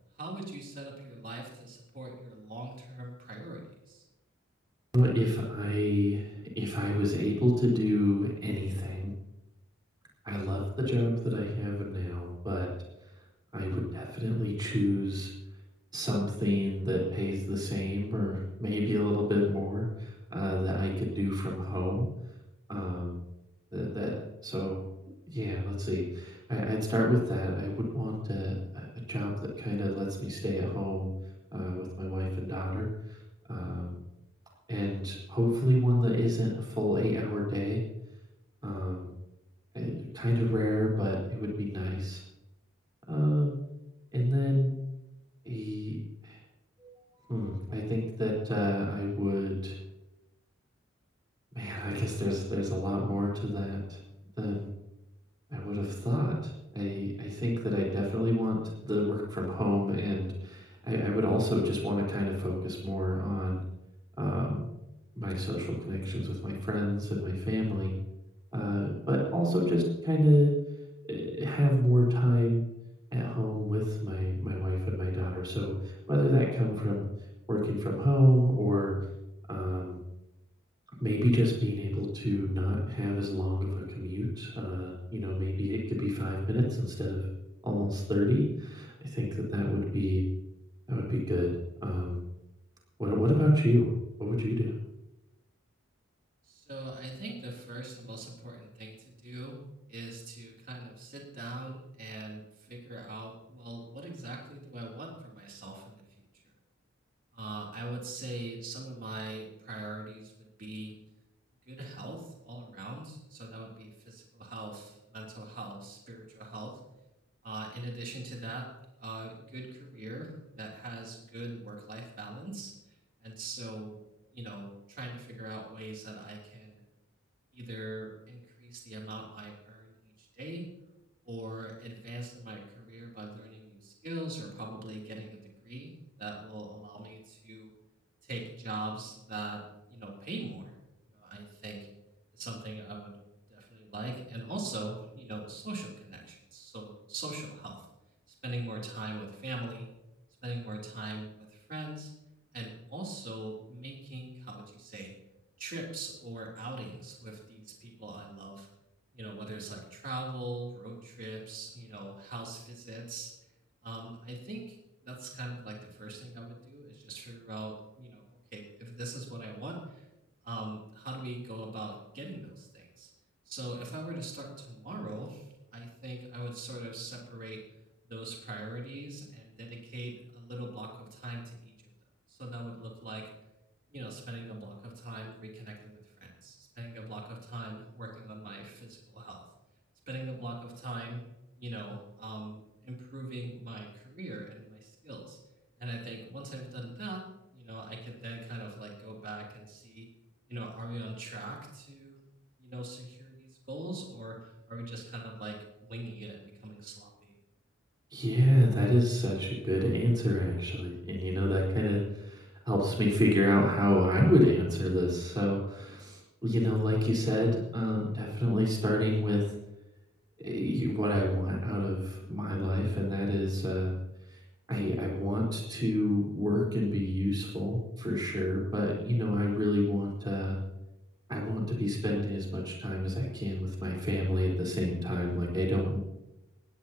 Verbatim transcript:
How would you set up your life to support your long-term priorities? Uh, If I if I was able to do anything, I love the job that I have now, but I would definitely choose something that pays the same or maybe a little bit more uh, that I could do from home. Um, that, that so yeah, let's see. I, I'd start with that. I would want a, a a job that kind of lets me stay at home uh, with my wife and daughter. Um, and hopefully one that isn't a full eight hour day. Um, eh, Kind of rare, but it would be nice. Um, and then e- hmm, I think that uh, I would, man, I guess there's there's a lot more to that than I would have thought. I I think that I definitely want the work from home, and I, I would also just want to kind of focus more on um, my social connections with my friends and my family, uh, but also just kind of have more time at home with my my wife and my daughter. So whether that come from working from home or um, maybe just being able to not have as long of a commute. Uh, you know, maybe it could be five minutes instead of almost thirty. I think that that would be that would be good. Um, what what about you? What would you do? So I think the first and most important thing to do is to kind of sit down and figure out, well, what exactly do I want for myself in the future? Uh, I would say some of my priorities would be good health all around. So that would be physical health, mental health, spiritual health. Uh, in addition to that, a good career that has good work life balance. And so, you know, trying to figure out ways that I can either increase the amount I earn each day or advance in my career by learning new skills or probably getting a degree that will allow me to take jobs that, you know, pay more. You know, I think is something I would definitely like. And also, you know, social connections. So social health, spending more time with family, spending more time with friends, and also making, how would you say, trips or outings with these people I love, you know, whether it's like travel, road trips, you know, house visits. Um, I think that's kind of like the first thing I would do is just figure out, you know, okay, if this is what I want, um, how do we go about getting those things? So if I were to start tomorrow, I think I would sort of separate those priorities and dedicate a little block of time to each of them. So that would look like, you know, spending a block of time reconnecting with friends, spending a block of time working on my physical health, spending a block of time, you know, um, improving my career and my skills. And I think once I've done that, you know, I could then kind of like go back and see, you know, are we on track to, you know, secure these goals, or are we just kind of like winging it and becoming sloppy? Yeah, that is such a good answer, actually. And you know that kind of helps me figure out how I would answer this. So you know, like you said, um, definitely starting with eh, what I want out of my life, and that is uh, I I want to work and be useful for sure, but you know, I really want uh, I want to be spending as much time as I can with my family at the same time. Like I don't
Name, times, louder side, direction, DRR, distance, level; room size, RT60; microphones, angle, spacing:
voice 1, 0.1-4.0 96.4-99.6 99.9-106.0 107.3-110.9 111.7-116.8 117.4-118.7 119.0-124.0 124.3-126.8 127.5-130.7 131.2-135.9 136.2-137.7 138.2-139.6 139.9-140.8 141.1-141.9 142.3-143.2 143.5-147.8 148.4-149.9 150.4-152.1 152.5-155.1 155.6-158.7 159.1-163.3 163.8-164.8 165.0-168.2 168.5-170.0 170.4-173.1 173.4-177.6 178.1-181.7 182.3-183.3 183.9-189.4 190.1-191.2 191.6-195.4 195.8-197.2 197.5-200.1 200.5-202.2 202.6-207.3, right 2 dB, 40° right, -1 dB, 3.3 m, -42 dB
voice 2, 4.9-9.1 10.2-12.7 13.5-15.3 15.9-22.1 22.7-23.2 23.7-31.1 31.5-33.2 33.5-34.0 34.7-37.8 38.6-39.1 39.7-42.2 43.1-43.6 44.1-44.8 45.4-46.0 46.2-46.4 46.8-46.9 47.2-49.8 51.5-54.0 54.4-54.7 55.5-63.6 64.2-64.6 65.1-67.9 68.5-70.5 71.0-72.6 73.1-77.0 77.5-78.9 79.5-80.0 81.0-87.3 87.6-90.2 90.9-91.5 91.8-92.2 93.0-93.9 94.2-94.7 208.1-219.6 220.4-223.9 224.3-224.4 224.7-230.6 231.3-236.0, equal, 20° right, -2 dB, 4.2 m, -29 dB
19.5 x 17.0 x 2.9 m, 0.93 s
head